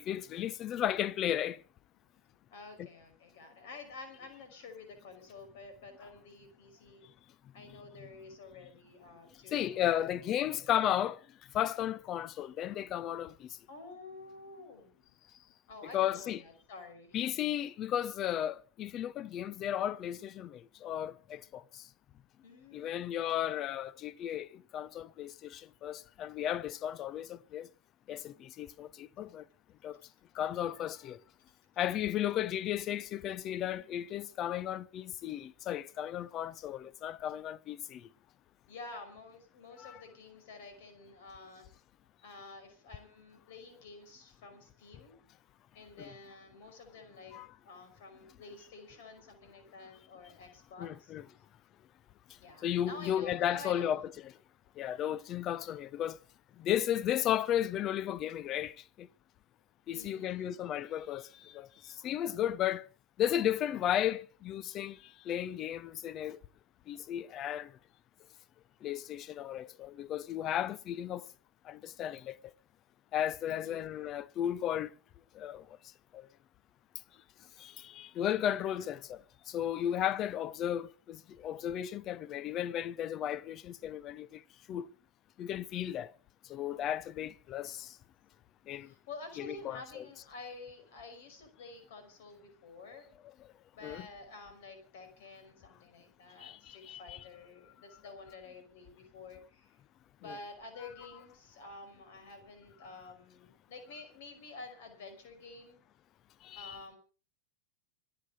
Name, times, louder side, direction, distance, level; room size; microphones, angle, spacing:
voice 1, 0.0-1.6 2.8-2.9 8.0-8.1 9.5-11.2 11.5-13.5 15.9-16.4 17.1-21.8 22.7-27.7 28.1-29.4 29.8-30.0 30.3-31.2 31.8-38.1 39.8-40.0 46.0-46.1 47.3-47.5 50.8-51.3 52.6-54.3 54.8-56.2 56.6-59.1 59.9-62.9 63.2-65.0 65.2-66.4 66.9-67.7 68.8-71.2 71.6-72.4 73.1-74.9 75.3-75.6 76.1-76.3 77.6-79.2 79.5-84.4 84.7-84.9 85.4-86.1 86.5-87.9 88.7-88.9 89.4-90.1 93.8-94.1 96.4-97.2 100.2-100.3 106.4-106.8, left 11 dB, 30° left, 0.8 m, -34 dB
voice 2, 2.5-7.1 7.5-10.1 10.5-10.7 13.7-17.2 22.4-23.1 38.7-41.7 42.2-45.2 45.7-47.4 47.7-51.1 52.4-54.0 59.9-60.6 73.5-73.9 78.2-78.8 88.7-93.1 93.7-99.7 100.2-105.8 106.6-107.0, left 3 dB, 55° left, 5.5 m, -50 dB
25.5 x 9.0 x 4.9 m
figure-of-eight pair, 90°, 0 cm